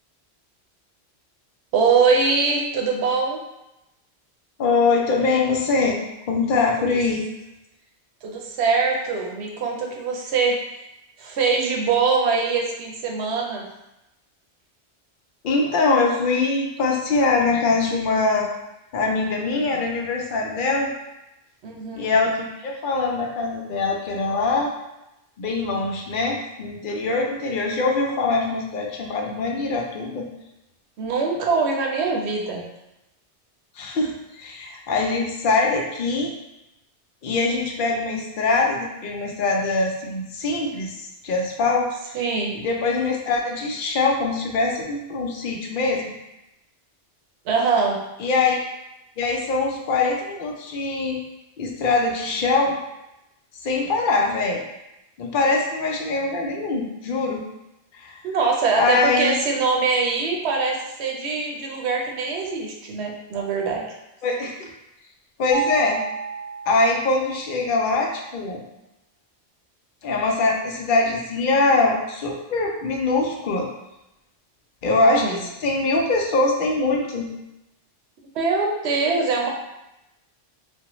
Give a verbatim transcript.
Oi, tudo bom? Oi, tô bem, e você? Como tá por aí? Tudo certo? Me conta o que você fez de bom aí esse fim de semana. Então, eu fui passear na casa de uma amiga minha, era aniversário dela, e Uhum. ela vivia falando da casa dela, que era lá bem longe, né? No interior do interior. Você já ouviu falar de uma cidade chamada Maniratuba? Nunca ouvi na minha vida. A gente sai daqui e a gente pega uma estrada, uma estrada assim, simples, de asfalto, e Sim. depois uma estrada de chão, como se estivesse indo para um sítio mesmo. Aham. E aí, e aí são uns quarenta minutos de estrada de chão sem parar, velho. Não parece que vai chegar em lugar nenhum, juro. Nossa, até porque Aí, esse nome aí parece ser de, de lugar que nem existe, né? Na verdade. pois é. Aí quando chega lá, tipo, é uma sa- cidadezinha super minúscula. Eu acho que Uhum. se tem mil pessoas, tem muito. Meu Deus, é uma.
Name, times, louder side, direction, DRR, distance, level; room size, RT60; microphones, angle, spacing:
voice 1, 1.7-3.4 8.2-10.6 11.2-13.6 21.6-22.1 31.0-32.6 42.1-42.6 47.4-48.0 58.2-63.8 75.0-75.4 78.3-79.5, right 4 dB, 75° right, 0 dB, 0.9 m, -23 dB
voice 2, 4.6-6.0 6.3-7.3 15.4-18.5 18.9-20.9 21.9-24.7 25.4-30.3 33.8-36.3 37.2-42.2 42.5-46.2 48.2-48.6 49.2-51.2 51.6-52.8 53.6-54.6 55.2-57.4 57.9-58.2 58.8-59.4 64.2-64.7 65.4-66.0 66.7-68.6 70.0-73.7 74.8-77.3, left 3 dB, 60° left, 0 dB, 0.6 m, -23 dB
Mallet percussion, 65.5-67.5, right 5 dB, 5° right, 1.1 m, -30 dB
3.4 x 2.1 x 3.0 m, 0.91 s
omnidirectional pair, 1.2 m